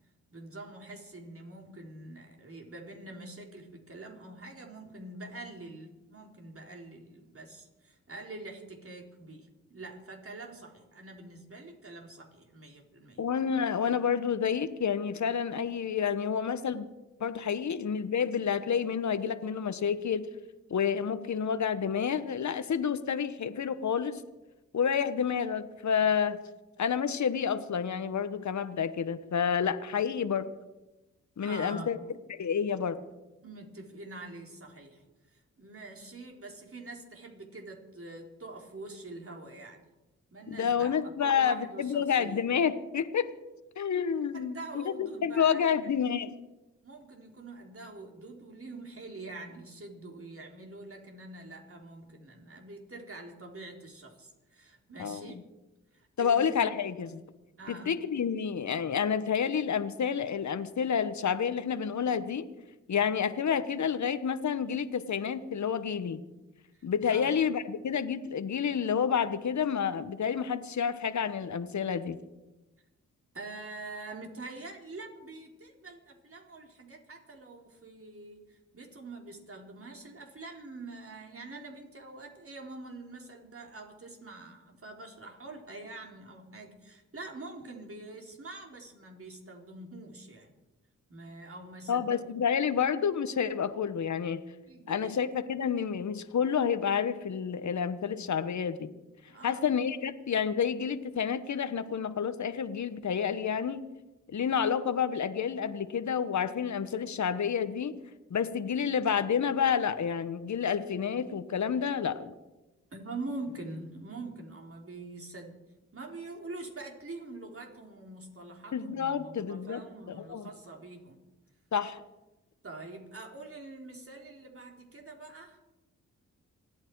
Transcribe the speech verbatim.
بنظام محس ان ممكن يبقى بينا مشاكل في الكلام او حاجة، ممكن بقلل ممكن بقلل بس اقلل الاحتكاك بيه. لا، فكلام صحيح، انا بالنسبة لي كلام صحيح مية في المية. وانا وانا برضو زيك، يعني فعلا اي يعني هو مثل برضو حقيقي، ان الباب اللي هتلاقي منه هيجيلك منه مشاكل وممكن وجع دماغ، لا سد واستريح، اقفله خالص وريح دماغك. فانا ماشيه بيه اصلا يعني برضو كمبدأ كده، فلا حقيقي برضو من الامثله اه الحقيقيه برضو. متفقين عليه، صحيح. ماشي، بس في ناس تحب كده ت- تقف في وش الهوا يعني. ملناش ده وناس دعوة، كل بقى واحد بتحب وجع وشخصيته. الدماغ. قدها في ناس وقدود بتحب بقى، وجع يعني الدماغ. ممكن يكونوا قدها وقدود وليهم حيل يعني يشدوا ويعملوا، لكن انا لا، ممكن انا بترجع لطبيعة الشخص. اه. ماشي. طب اقول لك على ال... حاجه، اه تفتكري ان يعني انا بتهيالي الامثال الامثله الشعبيه اللي احنا بنقولها دي، يعني اكتبها كده لغايه مثلا جيل التسعينات اللي هو جيلي، اه بتهيالي بعد كده جيت الجيل اللي هو بعد كده، ما بتهيالي ما حدش يعرف حاجه عن الامثله دي. آه متهيألي لا، بتبقى الأفلام والحاجات حتى لو في بيتهم ما بيستخدموهاش الأفلام. آه يعني أنا بنتي أوقات إيه يا ماما المثل ده، أو تسمع فبشرحه لها يعني أو حاجة. لا، ممكن بيسمع بس ما بيستخدموهوش يعني، ما أو ما اه بس صدقوا. بتهيالي برضو مش هيبقى كله يعني، انا أكيد. شايفه كده ان م- مش كله هيبقى عارف ال- الامثال الشعبيه دي. حاسه ان هي آه جت يعني زي جيل التسعينات كده، احنا كنا خلاص اخر جيل بتهيالي يعني، لينا علاقه بقى بالاجيال اللي قبل كده وعارفين الامثال الشعبيه دي. بس الجيل اللي بعدنا بقى لا، يعني جيل الالفينات والكلام ده لا. ممكن ممكن أو ما بيصد ما بيقولوش، بقت ليهم لغاتهم ومصطلحاتهم بالظبط بالظبط ومفاهيمهم اه. الخاصة بيهم. صح. طيب أقول المثال اللي بعد كده بقى.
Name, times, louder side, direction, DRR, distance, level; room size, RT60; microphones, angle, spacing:
voice 1, 0.3-13.2 31.4-31.9 33.4-39.8 40.3-42.4 44.3-45.9 46.8-55.5 55.9-56.5 57.6-58.0 66.7-67.3 73.3-90.5 91.1-92.2 94.7-95.4 99.3-99.7 112.9-115.6 115.9-121.2 122.6-125.6, right 2 dB, 40° right, 1 dB, 3.8 m, -45 dB
voice 2, 13.2-16.9 17.2-20.2 20.7-24.2 24.7-26.4 26.8-30.5 31.4-32.0 32.3-33.0 40.5-43.3 43.8-46.3 55.0-55.2 56.2-57.2 57.7-62.5 62.9-66.2 66.8-72.2 91.9-94.4 94.9-98.9 99.4-103.8 104.3-107.9 108.3-112.3 118.7-119.8 120.1-120.5 121.7-122.0, left 7 dB, 55° left, 12 dB, 1.2 m, -29 dB
27.0 x 9.6 x 4.7 m, 1.0 s
supercardioid pair, 45°, 34 cm